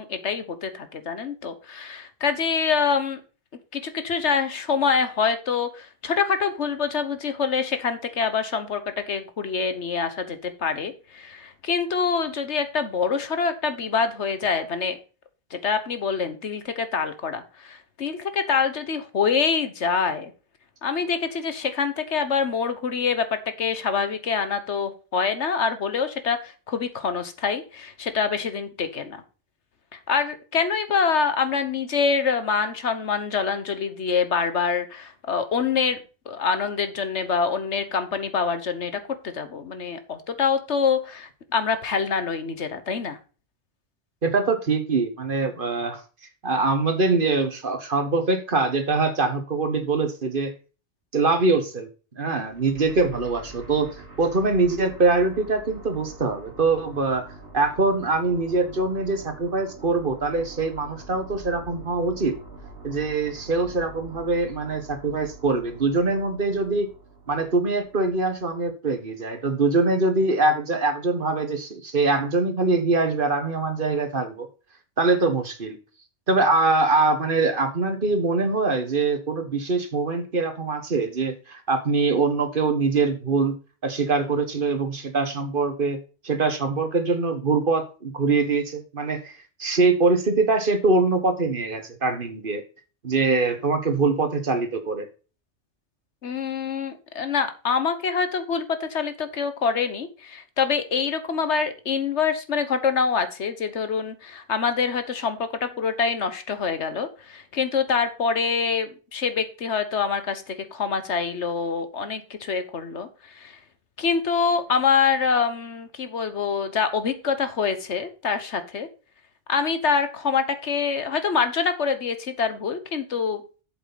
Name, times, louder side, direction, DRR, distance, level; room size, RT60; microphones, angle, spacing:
voice 1, 0.0-3.2 3.7-15.0 15.5-20.3 20.8-29.2 29.9-36.0 36.2-43.2 96.2-113.6 114.0-118.9 119.5-123.4, left 5 dB, 85° left, 10 dB, 1.5 m, -25 dB
voice 2, 44.2-46.0 46.4-50.6 51.1-51.9 52.1-53.9 54.2-57.3 57.5-62.4 62.8-66.9 67.3-74.5 75.0-75.8 76.3-83.6 83.8-86.0 86.2-92.6 93.0-95.1, right 3 dB, 50° right, 8 dB, 1.6 m, -23 dB
sound 1, 52.4-68.6, right 3 dB, 90° right, 3.0 m, -45 dB
7.9 x 7.9 x 4.0 m, 0.34 s
omnidirectional pair, 1.1 m